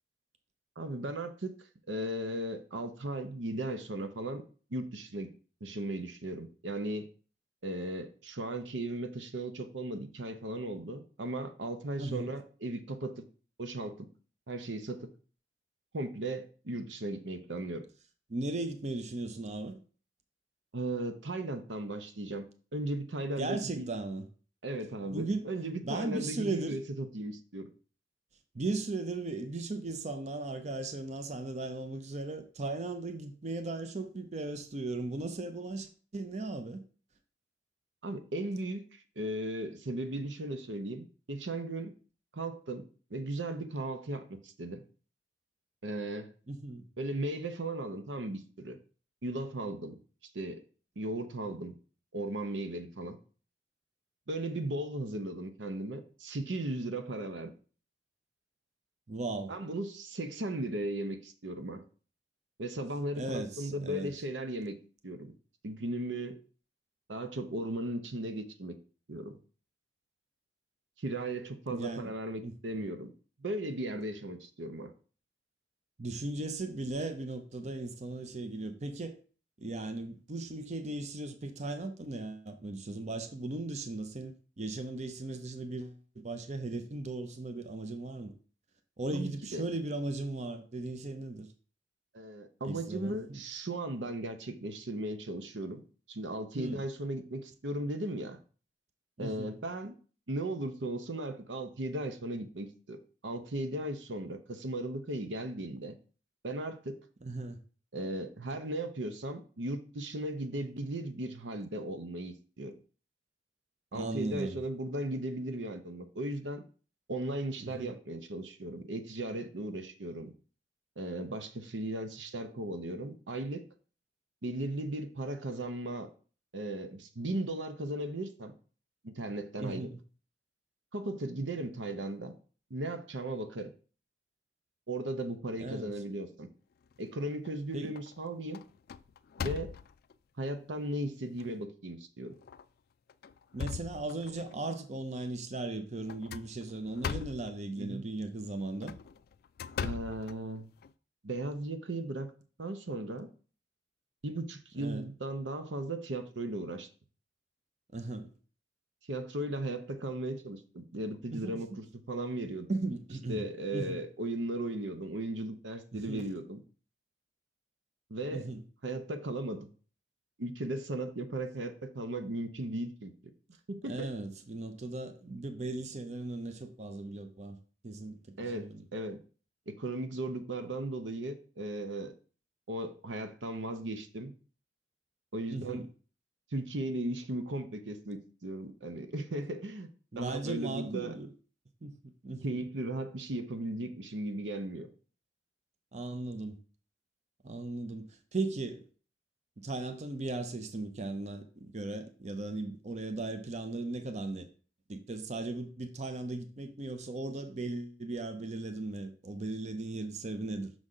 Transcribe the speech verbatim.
Abi ben artık eee altı ay, yedi ay sonra falan yurt dışına taşınmayı düşünüyorum. Yani eee, şu anki evime taşınalı çok olmadı. iki ay falan oldu. Ama altı ay Evet. sonra evi kapatıp, boşaltıp, her şeyi satıp komple yurt dışına gitmeyi planlıyorum. Nereye gitmeyi düşünüyorsun abi? Eee, Tayland'dan başlayacağım. Önce bir Tayland'a gideyim. Gerçekten mi? Evet abi. Bugün Önce bir ben bir Tayland'a gideyim, bir süredir reset atayım istiyorum. bir süredir ve birçok insandan, arkadaşlarımdan sen de dahil olmak üzere Tayland'a gitmeye dair çok büyük bir heves duyuyorum. Buna sebep olan şey ne abi? Abi en büyük e, sebebini şöyle söyleyeyim. Geçen gün kalktım ve güzel bir kahvaltı yapmak istedim. E, Böyle meyve falan aldım, tamam mı, bir sürü. Yulaf aldım, işte yoğurt aldım, orman meyveli falan. Böyle bir bol hazırladım kendime. sekiz yüz lira para verdim. Wow. Ben bunu seksen liraya yemek istiyorum artık. Ve sabahları Evet, kalktığımda böyle evet. şeyler yemek istiyorum. İşte günümü daha çok ormanın içinde geçirmek istiyorum. Kiraya çok fazla para Yani vermek istemiyorum. Böyle bir yerde yaşamak istiyorum artık. düşüncesi bile bir noktada insana şey geliyor. Peki yani bu şu ülkeyi değiştiriyorsun. Peki Tayland'da ne yapmayı düşünüyorsun? Başka bunun dışında senin yaşamını değiştirmesi dışında bir başka hedefin doğrultusunda bir amacın var mı? Oraya Tabii gidip ki de şöyle bir amacım var dediğin şey nedir? e, amacımı Ekstradan. şu andan gerçekleştirmeye çalışıyorum. Şimdi altı yedi ay Hmm. sonra gitmek istiyorum dedim ya. E, ben ne olursa olsun artık altı yedi ay sonra gitmek istiyorum. altı yedi ay sonra Kasım Aralık ayı geldiğinde ben artık e, her ne yapıyorsam yurt dışına gidebilir bir halde olmayı istiyorum. altı yedi ay Anladım. sonra buradan gidebilir bir halde olmak. O yüzden online işler yapmaya çalışıyorum. E-ticaretle uğraşıyorum. Ee, başka freelance işler kovalıyorum. Aylık belirli bir para kazanma, e, bin dolar kazanabilirsem internetten aylık kapatır giderim Tayland'a. Ne yapacağıma bakarım. Orada da bu parayı Evet. kazanabiliyorsam. Ekonomik özgürlüğümü Peki, sağlayayım ve hayattan ne istediğime bakayım istiyorum. mesela az önce artık online işler yapıyorum gibi bir şey söyledin. Onların nelerle Hı hı. ilgileniyordun yakın zamanda? Ee, Beyaz yakayı bıraktıktan sonra bir buçuk Evet. yıldan daha fazla tiyatroyla uğraştım. Tiyatroyla hayatta kalmaya çalıştım. Yaratıcı drama kursu falan veriyordum. İşte e, oyunlar oynuyordum. Oyunculuk dersleri veriyordum. Ve hayatta kalamadım. Ülkede sanat yaparak hayatta kalmak mümkün değil çünkü. Evet, bir noktada bir belli şeylerin önüne çok fazla blok var. Kesinlikle Evet, katılıyorum. evet. Ekonomik zorluklardan dolayı e, o hayattan vazgeçtim. O yüzden Türkiye ile ilişkimi komple kesmek istiyorum. Hani daha Bence böyle burada makul. keyifli, rahat bir şey yapabilecekmişim gibi gelmiyor. Anladım. Anladım. Peki Tayland'dan bir yer seçtin mi kendine göre ya da hani oraya dair planların ne kadar netlikte? Sadece bu bir Tayland'a gitmek mi yoksa orada belli bir yer belirledin mi? O belirlediğin yerin sebebi nedir?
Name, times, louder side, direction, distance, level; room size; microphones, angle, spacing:
voice 1, 0.8-1.6 1.9-4.4 4.7-5.3 5.6-7.1 7.6-13.2 13.6-14.1 14.5-15.1 15.9-17.8 20.7-22.5 22.7-23.9 24.6-27.7 38.0-41.9 42.3-42.8 43.1-44.8 45.8-46.3 47.0-48.8 49.2-50.0 50.3-50.6 51.0-51.8 52.1-53.2 54.3-57.5 59.5-61.8 62.6-64.7 65.0-65.3 65.6-66.4 67.1-68.8 69.1-69.4 71.0-73.1 73.4-74.9 89.1-89.7 92.1-95.8 96.1-98.4 99.2-99.9 100.3-106.0 106.4-107.0 107.9-112.8 113.9-116.6 117.1-120.3 121.0-123.6 124.4-126.1 126.5-128.5 129.0-129.9 130.9-132.4 132.7-133.7 134.9-136.5 137.0-138.6 139.4-139.8 140.4-142.4 147.8-148.0 149.8-150.7 151.2-152.3 152.6-153.3 154.2-156.9 159.1-162.7 163.3-166.6 168.1-168.5 168.8-169.7 170.4-173.1 173.7-174.1 178.4-179.2 179.7-182.1 182.7-184.3 185.3-185.9 186.5-189.9 190.2-191.2 192.4-194.9, right 1 dB, 85° right, 0.8 m, -36 dB
voice 2, 12.0-12.3 18.3-19.8 23.4-24.2 25.1-25.5 25.8-26.8 28.5-36.8 46.5-46.8 59.1-59.5 63.1-64.1 71.7-72.1 72.4-72.5 76.0-79.2 79.6-88.3 89.0-91.5 92.6-93.4 96.5-96.8 99.2-99.6 107.2-107.6 113.9-114.6 117.6-117.9 129.6-130.0 135.6-135.9 137.7-137.9 143.5-148.9 154.8-155.0 157.9-158.3 161.3-161.6 162.7-163.4 163.7-164.0 165.9-166.2 168.3-168.6 173.9-177.6 177.8-178.9 185.5-185.8 190.1-191.3 191.8-192.6 195.9-196.6 197.4-198.9 199.6-204.5 204.9-210.7, right 2 dB, 40° right, 0.6 m, -37 dB
sound 1, 136.9-137.5 138.0-138.2 138.5-140.1 140.8-140.9 141.4-141.5 142.4-142.6 143.1-144.5 146.1-147.5 148.7-150.9, left 6 dB, 55° left, 0.3 m, -39 dB
6.3 x 4.1 x 4.9 m
head